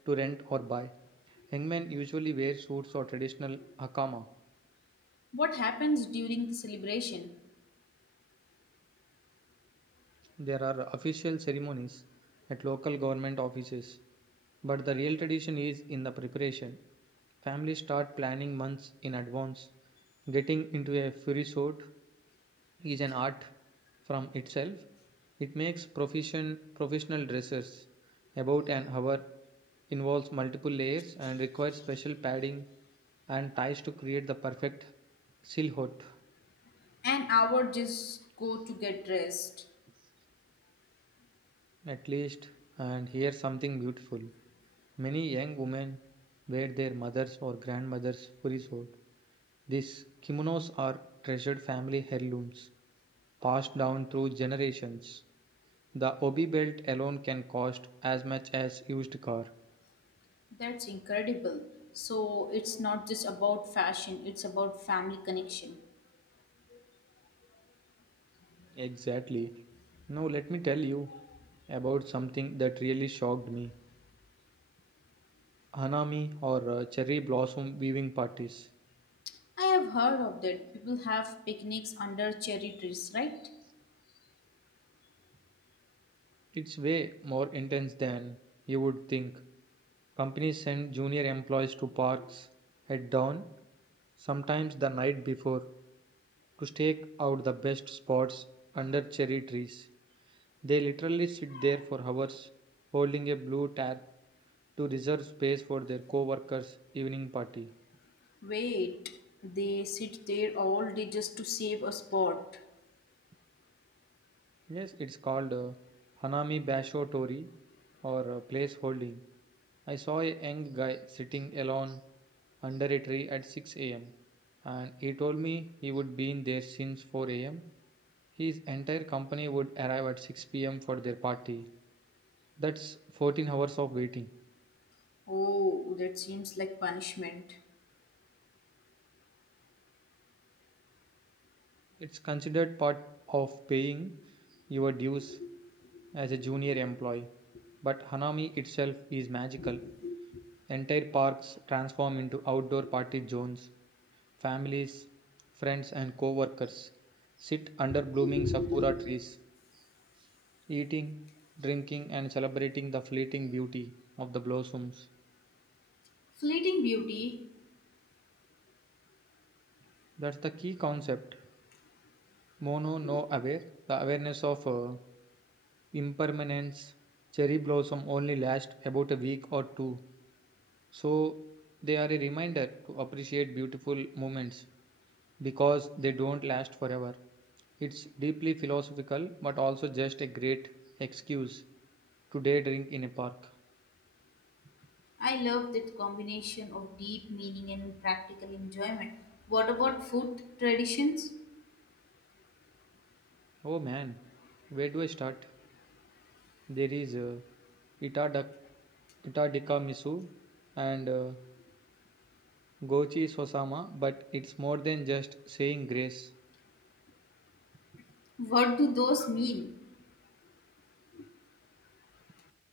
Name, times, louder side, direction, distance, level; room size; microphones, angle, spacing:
voice 1, 0.1-0.9 1.5-4.3 10.4-12.0 12.5-14.0 14.6-16.8 17.4-19.7 20.3-21.9 22.8-23.5 24.1-24.8 25.4-27.8 28.4-29.2 29.9-32.6 33.3-34.9 35.4-36.1 41.8-42.5 42.8-44.3 45.0-46.0 46.5-48.9 49.7-51.0 51.2-52.7 53.4-55.2 55.9-59.5 68.8-69.5 70.1-71.1 71.7-73.7 75.7-78.7 86.5-88.4 88.7-89.3 90.2-92.5 92.9-93.4 94.2-95.6 96.6-98.4 98.7-99.9 100.6-102.5 102.9-104.0 104.8-107.7 114.7-115.7 116.2-117.5 118.0-119.2 119.9-122.0 122.6-124.1 124.6-127.6 128.4-131.6 132.6-134.3 142.0-143.0 143.3-144.1 144.7-145.4 146.1-147.3 147.8-149.8 150.7-153.7 154.4-155.0 155.6-156.9 157.4-159.3 160.7-161.2 161.6-163.9 164.2-165.0 170.2-171.2 172.6-173.6 173.9-175.0 175.9-176.9 177.3-180.0 180.9-181.4 181.8-184.6 185.4-187.1 187.8-190.6 191.0-191.6 192.3-193.3 203.6-204.2 204.7-205.4 206.7-207.4 208.0-208.5 209.2-210.3 210.8-211.4 212.8-216.3, right 4 dB, 30° right, 0.3 m, -33 dB
voice 2, 5.3-7.3 37.0-39.5 60.6-61.6 61.9-65.8 79.6-83.3 108.4-109.1 109.4-112.5 135.3-137.6 145.4-145.5 146.4-146.5 149.6-150.4 158.2-159.0 166.4-167.4 173.0-173.2 195.2-199.1 199.5-201.3 218.4-219.7 221.1-221.3, left 3 dB, 60° left, 0.7 m, -32 dB
14.0 x 5.7 x 3.9 m
head